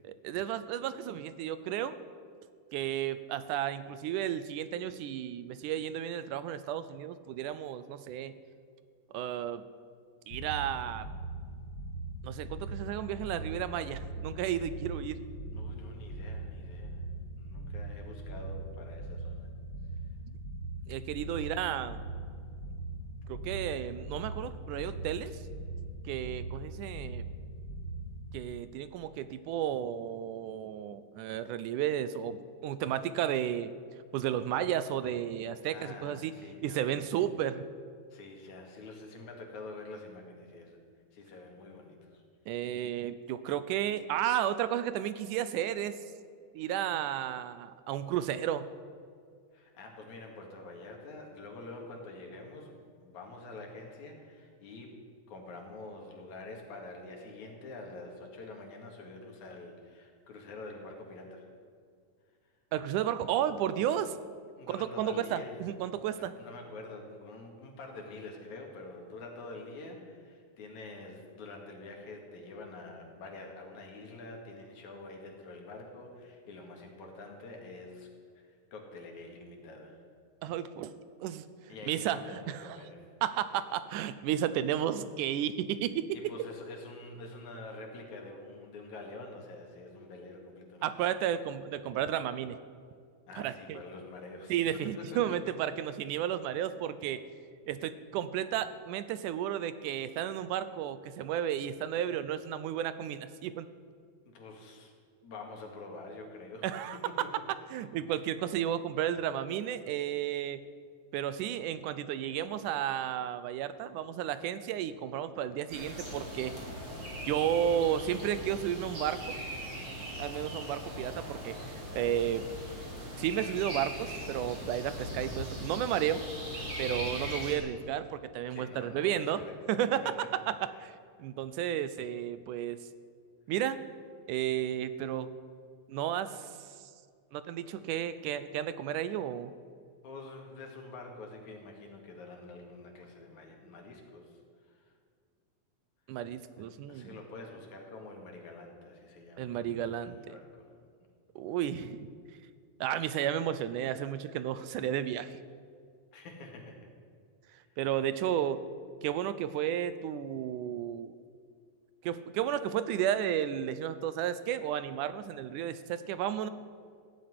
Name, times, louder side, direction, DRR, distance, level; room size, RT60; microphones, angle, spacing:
voice 1, 0.0-2.0 2.7-8.3 9.1-9.6 10.3-11.1 12.2-15.2 20.9-22.0 23.3-25.4 26.1-27.2 28.3-33.7 34.1-36.3 36.6-37.6 42.5-46.0 46.5-48.7 62.7-64.2 64.7-66.4 80.4-80.9 81.2-81.4 81.9-82.8 83.2-86.1 90.8-92.6 93.4-93.8 94.5-97.2 97.7-103.7 106.6-107.0 107.7-110.6 111.1-116.5 117.3-119.4 120.2-122.5 123.2-126.2 126.8-129.4 129.7-130.9 131.2-132.8 133.5-133.8 134.3-135.3 135.9-136.5 137.3-139.5 146.1-147.2 149.4-150.2 151.4-152.1 152.8-155.4 157.8-158.6 159.0-161.2 162.0-166.5, right 10 dB, 85° right, 14 dB, 2.2 m, -33 dB
sound 1, 10.3-28.4, right 2 dB, 45° left, 2.8 m, -40 dB
voice 2, 15.5-17.0 17.4-19.5 35.7-37.2 38.1-40.8 41.1-42.2 49.5-61.5 64.6-65.6 66.2-78.1 78.4-80.0 81.7-83.1 86.1-91.1 93.3-95.2 95.7-95.8 104.3-104.9 105.2-106.7 107.0-107.3 126.0-126.3 128.5-129.5 130.0-130.3 130.6-130.7 140.0-144.9 146.6-150.7 156.1-156.9 157.6-157.8 158.2-158.5, left 2 dB, 70° left, 2 dB, 3.5 m, -47 dB
sound 2, 115.7-127.6, equal, 45° right, 3.9 m, -40 dB
15.5 x 9.4 x 9.6 m, 2.1 s
omnidirectional pair, 3.5 m